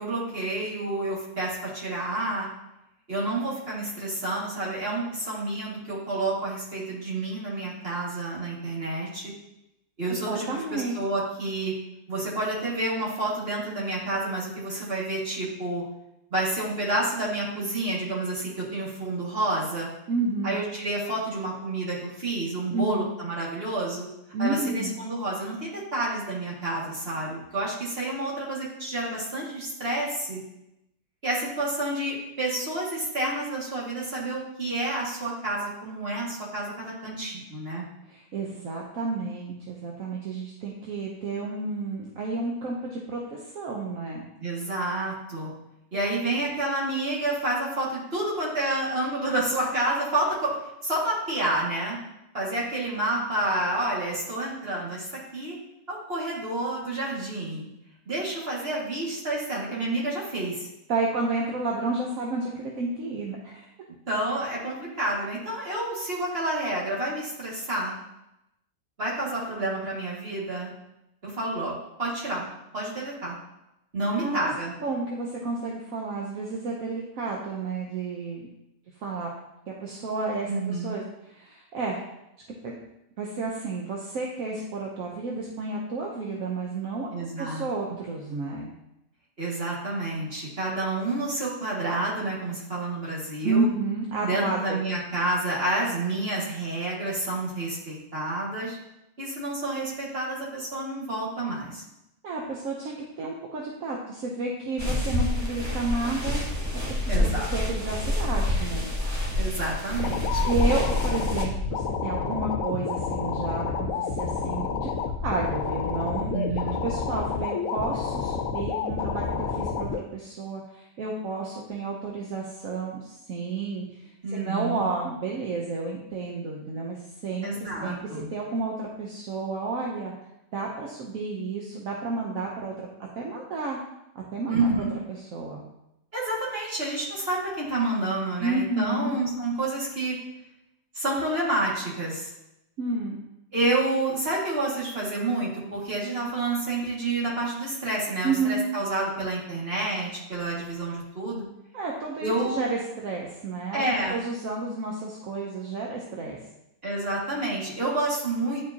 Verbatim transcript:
eu bloqueio, eu peço para tirar, eu não vou ficar me estressando, sabe? É uma opção minha do que eu coloco a respeito de mim, da minha casa, na internet. Eu sou o tipo de Exatamente. pessoa que você pode até ver uma foto dentro da minha casa, mas o que você vai ver, tipo, vai ser um pedaço da minha cozinha, digamos assim, que eu tenho fundo rosa. Aí eu Uhum. tirei a foto de uma comida que eu fiz, um bolo que tá Uhum. maravilhoso. Aí vai ser nesse Hum. fundo rosa. Não tem detalhes da minha casa, sabe? Porque eu acho que isso aí é uma outra coisa que te gera bastante estresse, que é a situação de pessoas externas da sua vida saber o que é a sua casa, como é a sua casa, cada cantinho, né? Exatamente, exatamente. A gente tem que ter um aí é um campo de proteção, né. Exato. E aí vem aquela amiga, faz a foto de tudo quanto é ângulo da sua casa, falta co só mapear, né. Fazer aquele mapa: "Olha, estou entrando, isso aqui é o corredor do jardim. Deixa eu fazer a vista externa", que a minha amiga já fez. Daí quando entra o ladrão já sabe onde é que ele tem que ir, né. Então é complicado, né. Então eu sigo aquela regra, vai me estressar, vai causar problema pra minha vida, eu falo logo: "Pode tirar, pode deletar, não me Nossa, que taga". bom que você consegue falar. Às vezes é delicado, né, de de falar, porque a pessoa essa pessoa Uhum. é, acho que pe vai ser assim, você quer expor a tua vida, expõe a tua vida, mas não a dos Exato. outros, né. Exatamente. Cada um no seu quadrado, né, como se fala no Brasil. Uhum. Dentro da Adoro. minha casa, as minhas regras são respeitadas, e se não são respeitadas, a pessoa não volta mais. É, a pessoa tinha que ter um pouco de tato. Você vê que você não publica nada, é porque você Exato. quer privacidade, né. Exatamente. Eu, por exemplo, você tem alguma coisa, assim, já acontecer, assim, de trabalho, viu, não de Uhum. pessoal, eu posso subir um trabalho que eu fiz pra outra pessoa, eu posso, tenho autorização, sim, senão, Uhum. ó, beleza, eu entendo, entendeu. Mas sempre, sempre se Exato. tem alguma outra pessoa: "Olha, dá pra subir isso, dá pra mandar pra outra", até mandar, até mandar pra outra Uhum. pessoa. Exatamente, a gente não sabe pra quem tá mandando, né. Então Uhum. são coisas que são problemáticas. Hum. Eu sabe o que eu gosto de fazer muito? Porque a gente estava falando sempre de da parte do estresse, né, o estresse Uhum. causado pela internet, pela divisão de tudo. É, tudo isso Eu gera estresse, né, as pessoas é. usando as nossas coisas gera estresse. Exatamente. Eu gosto muito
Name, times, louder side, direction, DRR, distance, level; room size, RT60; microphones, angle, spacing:
voice 1, 0.0-2.5 3.1-9.3 10.0-11.7 12.1-15.8 16.3-19.9 20.4-24.1 24.4-30.4 31.2-37.8 44.4-45.5 45.9-50.5 50.8-52.0 52.3-55.1 55.3-55.6 55.9-57.7 58.1-60.7 64.1-68.0 69.0-70.7 71.2-72.5 72.7-73.4 73.9-74.7 80.5-80.9 87.1-87.6 87.9-88.0 89.4-93.7 94.2-98.8 99.2-101.8 107.1-107.5 109.4-110.5 116.3-116.8 124.2-124.8 127.4-128.3 134.5-134.9 136.1-140.2 140.9-142.3 143.5-151.4 152.2-152.6 153.7-154.2 156.8-158.6, right 2 dB, 45° right, -5 dB, 2.3 m, -29 dB
voice 2, 10.2-11.0 20.1-20.6 22.7-23.1 24.3-25.0 38.1-44.3 60.9-63.6 74.2-74.5 74.8-78.5 79.0-79.3 79.7-82.0 82.6-82.8 83.2-88.7 93.4-94.8 102.2-106.4 107.0-107.2 107.5-108.9 110.4-114.9 115.2-116.3 116.8-127.5 127.8-130.1 130.5-132.7 133.2-133.8 134.1-134.5 135.1-135.6 138.4-139.2 142.8-143.2 148.2-148.6 151.7-153.8 154.1-156.4, right 3 dB, 75° right, -1 dB, 1.3 m, -31 dB
sound 1, 104.8-111.4, left 1 dB, 15° right, 1.1 m, -27 dB
sound 2, 110.0-120.0, left 6 dB, 70° left, 1.0 m, -29 dB
10.0 x 4.7 x 2.8 m, 0.87 s
omnidirectional pair, 1.4 m